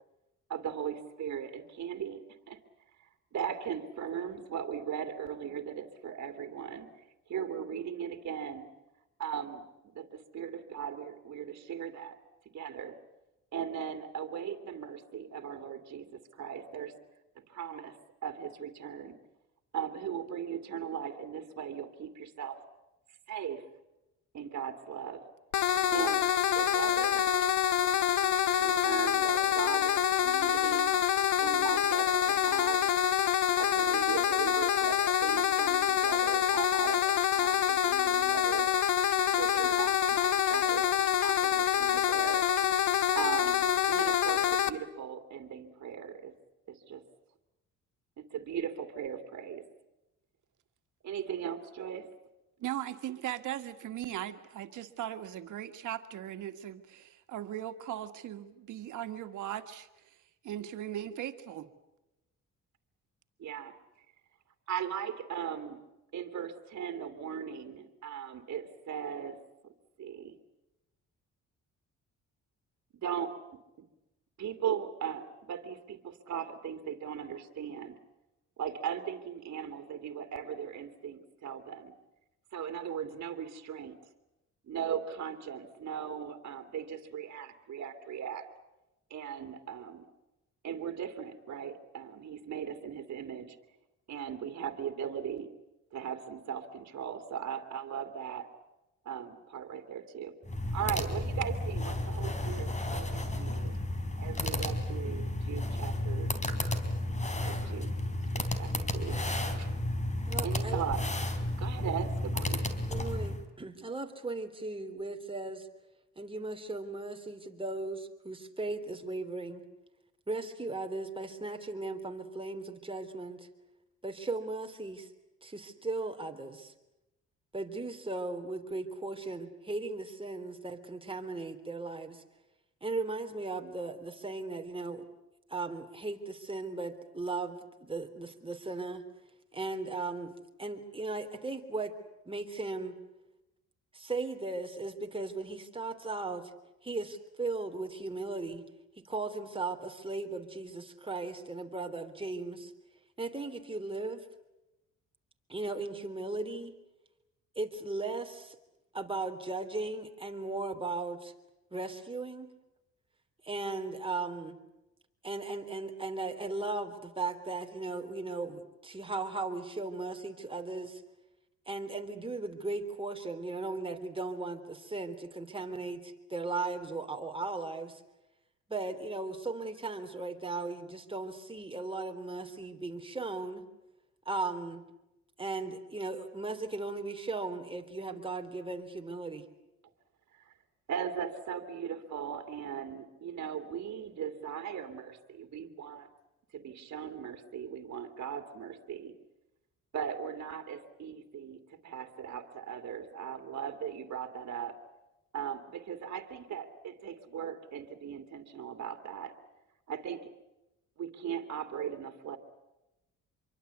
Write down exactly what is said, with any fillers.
of the Holy Spirit. And Candy, that confirms what we read earlier, that it's for everyone. Here we're reading it again, um, that the Spirit of God, we're, we're to share that together. And then await the mercy of our Lord Jesus Christ. There's the promise of his return, um, who will bring you eternal life. In this way, you'll keep yourself safe in God's love. Anything else, Joyce? No, I think that does it for me. I, I just thought it was a great chapter, and it's a, a real call to be on your watch and to remain faithful. Yeah. I like um, in verse ten, the warning. Um, it says, let's see, don't, people, uh, but these people scoff at things they don't understand. Like unthinking animals, they do whatever their instincts tell them. So in other words, no restraint, no conscience, no, uh, they just react, react, react. And um, and we're different, right? Um, he's made us in his image, and we have the ability to have some self-control. So I, I love that um, part right there too. All right, what do you guys think? What's the Holy Spirit as we go through Jude chapter two? Any thoughts? Go ahead, Ed. Good morning. Good morning. I love twenty-two, where it says, "And you must show mercy to those whose faith is wavering. Rescue others by snatching them from the flames of judgment, but show mercy to still others. But do so with great caution, hating the sins that contaminate their lives." And it reminds me of the, the saying that, you know, um, hate the sin, but love the, the, the sinner. And, um, and you know, I, I think what makes him say this is because when he starts out, he is filled with humility. He calls himself a slave of Jesus Christ and a brother of James. And I think if you live, you know, in humility, it's less about judging and more about rescuing. And, um, And and and and I, I love the fact that you know you know to how, how we show mercy to others, and and we do it with great caution. You know, knowing that we don't want the sin to contaminate their lives or, or our lives. But you know, so many times right now you just don't see a lot of mercy being shown, um, and you know, mercy can only be shown if you have God-given humility. As that's so beautiful, and you know, we desire mercy. We want to be shown mercy. We want God's mercy, but we're not as easy to pass it out to others. I love that you brought that up, um, because I think that it takes work and to be intentional about that. I think we can't operate in the flesh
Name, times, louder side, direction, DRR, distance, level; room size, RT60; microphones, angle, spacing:
voice 1, 0.5-2.6 3.3-6.9 7.3-8.7 9.2-12.2 12.5-13.0 13.5-16.9 17.5-18.0 18.2-19.2 19.7-22.6 23.3-23.6 24.3-25.3 25.9-26.3 26.6-27.3 28.6-30.9 31.4-32.8 33.6-37.1 37.4-38.7 39.3-40.9 41.2-42.4 43.1-46.3 46.7-47.0 48.2-49.6 51.0-52.1 63.4-63.7 64.7-65.8 66.1-69.4 70.0-70.4 73.0-73.3 73.8-73.9 74.4-78.0 78.6-81.9 82.5-84.0 84.6-88.5 89.1-90.1 90.6-93.6 94.1-95.5 95.9-98.5 99.0-100.4 100.7-103.8 104.2-106.3 107.4-107.9 108.3-109.8 110.4-111.1 111.6-112.7 190.4-190.5 190.9-196.1 196.5-199.1 199.9-204.8 205.3-209.3 209.9-210.3 211.0-212.4, right 8 dB, 65° right, 7 dB, 2.6 m, -38 dB
sound 1, 25.5-44.7, left 10 dB, 70° left, 1.3 m, -26 dB
voice 2, 52.6-59.9 60.4-61.7, right 12 dB, 80° right, 9 dB, 1.8 m, -38 dB
sound 2, 100.4-113.4, left 1 dB, 25° left, 3.8 m, -32 dB
voice 3, 110.3-110.9 112.9-115.7 116.2-119.7 120.3-123.5 124.0-125.1 125.4-126.7 127.5-132.2 132.8-135.0 135.5-139.0 139.5-140.3 140.6-141.9 142.3-143.0 143.9-146.5 146.8-148.6 149.0-152.7 153.2-154.3 155.5-156.7 157.6-158.6 158.9-161.3 161.7-162.5 163.4-164.6 165.2-171.0 171.7-178.0 178.7-183.7 184.3-184.8 185.4-189.5, right 3 dB, 15° right, 4 dB, 3.5 m, -37 dB
26.0 x 23.5 x 8.3 m, 0.95 s
cardioid pair, 90°, 30 cm